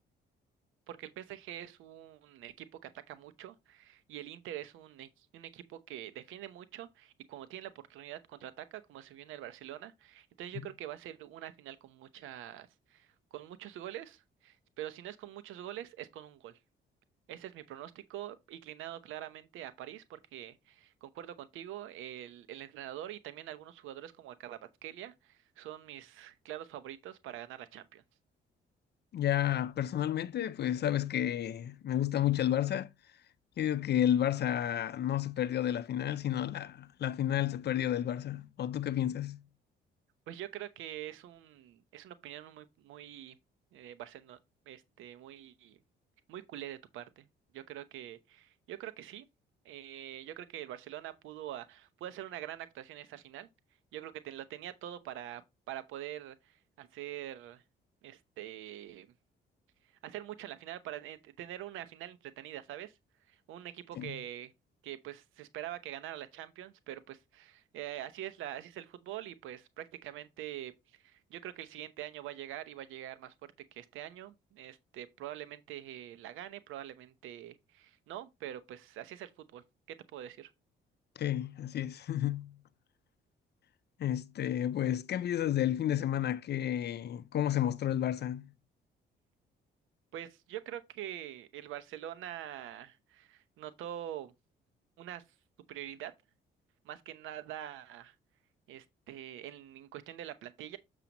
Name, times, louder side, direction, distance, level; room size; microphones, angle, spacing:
voice 1, 0.9-16.5 17.3-28.0 40.3-43.4 43.7-44.4 44.7-45.8 46.3-47.3 47.5-49.3 49.6-53.5 53.9-55.4 55.7-57.6 58.0-59.1 60.0-63.0 63.3-64.5 64.8-70.7 71.0-73.3 73.7-79.6 79.9-80.5 90.1-94.3 95.0-95.2 95.7-96.1 96.8-98.2 98.7-100.8, right 12 dB, 90° right, 0.9 m, -45 dB
voice 2, 29.1-32.9 33.6-39.4 64.0-64.2 81.2-82.6 84.0-88.5, left 11 dB, 55° left, 0.6 m, -31 dB
7.2 x 6.8 x 2.9 m
cardioid pair, 90°, 20 cm